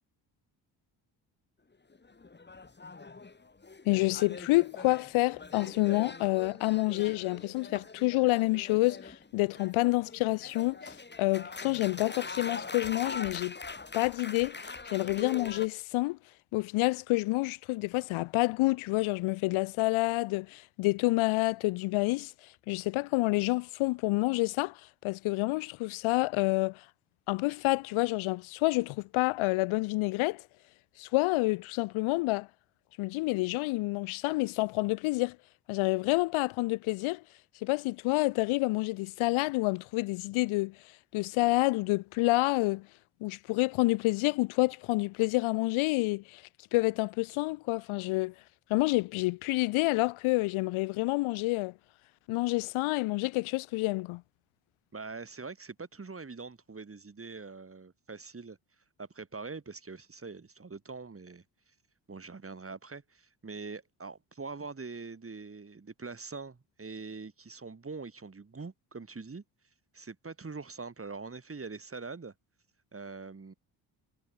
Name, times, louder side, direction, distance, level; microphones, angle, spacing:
sound 1, 1.9-15.7, left 4 dB, 20° left, 2.5 m, -43 dB
voice 1, 3.9-13.6 13.9-16.2 16.5-22.3 22.7-26.8 27.3-30.4 31.0-32.5 33.0-35.4 35.7-37.2 37.6-40.8 41.1-42.9 43.2-46.4 46.7-48.3 48.7-51.7 52.3-54.2, left 22 dB, 80° left, 0.7 m, -28 dB
voice 2, 54.9-58.6 59.0-61.4 62.1-69.4 69.9-72.3 72.9-73.5, right 4 dB, 30° right, 5.0 m, -43 dB
supercardioid pair, 70°, 48 cm